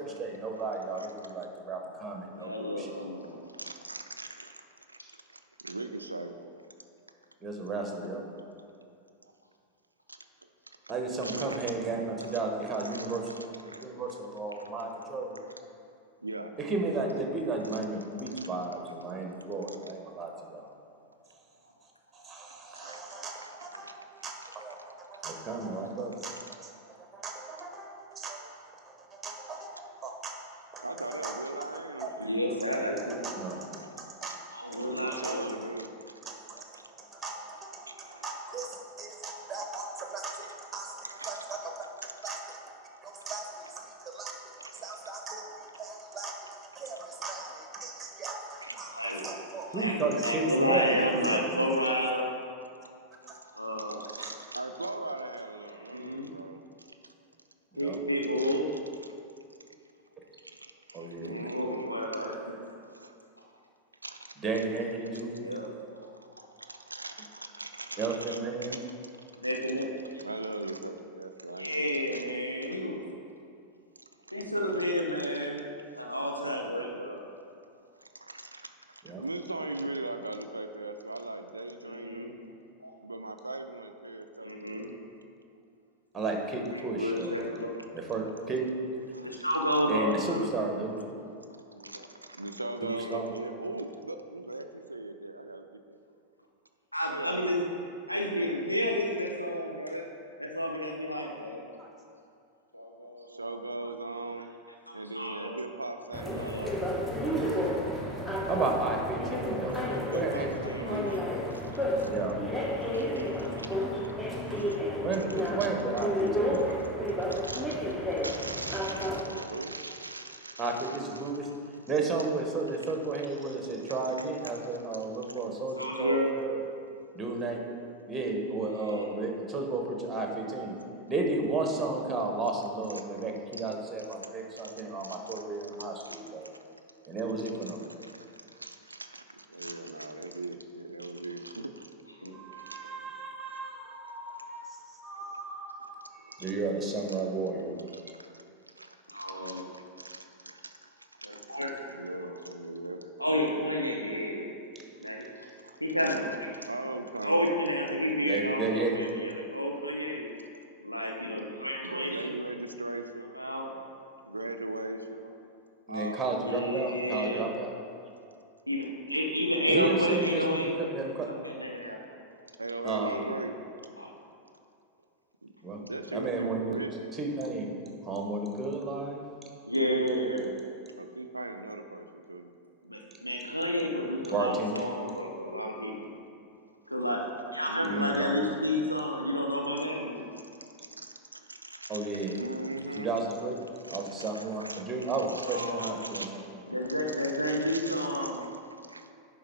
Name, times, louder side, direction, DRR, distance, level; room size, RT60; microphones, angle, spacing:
voice 1, 0.0-3.0 7.4-8.2 10.9-15.4 16.6-20.7 22.1-24.0 24.2-26.4 27.1-28.5 28.8-30.3 30.7-30.8 31.2-31.3 32.0-32.1 32.7-34.4 35.2-35.3 36.3-42.7 43.0-48.9 49.2-51.8 53.3-53.4 54.0-54.3 57.7-58.0 60.9-61.4 64.4-65.3 68.0-68.8 79.0-79.2 86.1-87.4 87.9-88.7 89.0-89.1 89.9-91.2 92.8-93.3 101.2-101.4 101.8-101.9 108.5-109.8 110.1-110.5 110.8-111.0 112.0-112.4 115.0-116.8 120.6-121.5 121.9-126.6 127.1-130.8 131.1-136.5 137.1-137.8 142.3-147.8 158.3-159.0 165.9-167.7 169.7-171.3 172.8-173.2 175.6-175.8 176.1-176.8 177.1-177.7 178.0-179.2 184.2-184.8 187.8-188.3 191.9-192.4 193.0-193.5 193.9-196.2, right 3 dB, 15° right, 2 dB, 1.1 m, -34 dB
voice 2, 2.4-3.5 32.2-33.2 34.5-35.5 48.9-49.2 49.7-52.3 53.5-54.0 55.9-56.3 57.8-58.7 61.3-62.3 65.4-65.7 69.4-69.9 71.6-73.0 74.3-75.6 75.9-77.2 81.8-82.3 82.8-82.9 84.4-84.9 86.7-87.8 89.1-90.5 91.7-92.0 92.9-93.2 96.9-97.6 98.1-100.1 100.4-101.6 102.7-103.5 104.9-105.6 106.4-106.7 110.7-111.1 125.8-126.3 128.8-129.1 142.2-142.3 149.1-149.6 151.2-151.7 153.2-154.5 155.0-155.5 155.8-156.5 157.2-160.2 160.8-162.3 163.3-163.7 166.4-167.5 168.7-170.8 171.3-172.0 173.0-173.4 174.0-174.1 179.6-180.5 182.8-186.1 186.9-187.2 187.5-190.2 195.5-196.0 196.7-198.4, equal, 90° left, 1 dB, 0.8 m, -31 dB
voice 3, 3.6-4.6 4.9-5.0 5.3-6.3 10.1-10.2 11.2-11.7 12.3-12.4 12.8-13.8 14.6-14.7 16.2-16.5 17.7-17.8 18.3-18.5 19.7-19.8 22.8-23.0 23.3-23.5 23.8-23.9 24.2-24.6 26.3-26.4 30.8-32.6 33.8-33.9 34.3-34.4 34.7-35.9 37.9-38.4 39.3-39.6 41.0-41.3 42.0-42.3 44.6-44.7 48.6-48.8 49.1-49.5 54.0-56.6 58.4-58.6 60.4-61.9 62.9-63.1 64.0-64.3 66.6-68.4 68.7-68.8 69.4-69.5 70.2-72.2 72.6-72.7 74.3-74.9 75.2-75.4 76.0-76.2 78.0-82.3 83.0-84.8 89.1-89.3 91.8-96.0 97.1-97.8 98.3-99.2 103.3-104.5 104.9-106.8 109.7-111.3 112.0-112.1 112.9-113.7 114.5-114.8 115.1-115.4 117.3-117.8 118.2-121.2 123.1-123.3 123.8-124.3 124.6-124.7 125.3-125.4 134.6-134.7 135.0-135.4 136.0-136.2 137.5-141.9 142.7-143.1 146.3-146.5 147.9-148.4 148.8-150.9 151.2-151.4 151.9-153.0 155.6-155.8 156.1-156.2 156.6-157.6 161.8-163.3 164.2-165.2 165.9-166.7 169.3-170.1 172.6-173.5 175.4-175.5 175.8-177.1 181.0-182.5 187.6-188.3 190.9-193.1 193.8-196.4 197.1-198.5 198.9-199.1, right 2 dB, 80° right, 7 dB, 0.4 m, -40 dB
Waiting at Train Station Hamburg-Harburg, 106.1-119.2, equal, 5° left, 0.9 m, -31 dB
10.0 x 3.7 x 4.5 m, 2.5 s
figure-of-eight pair, 90°, 0 cm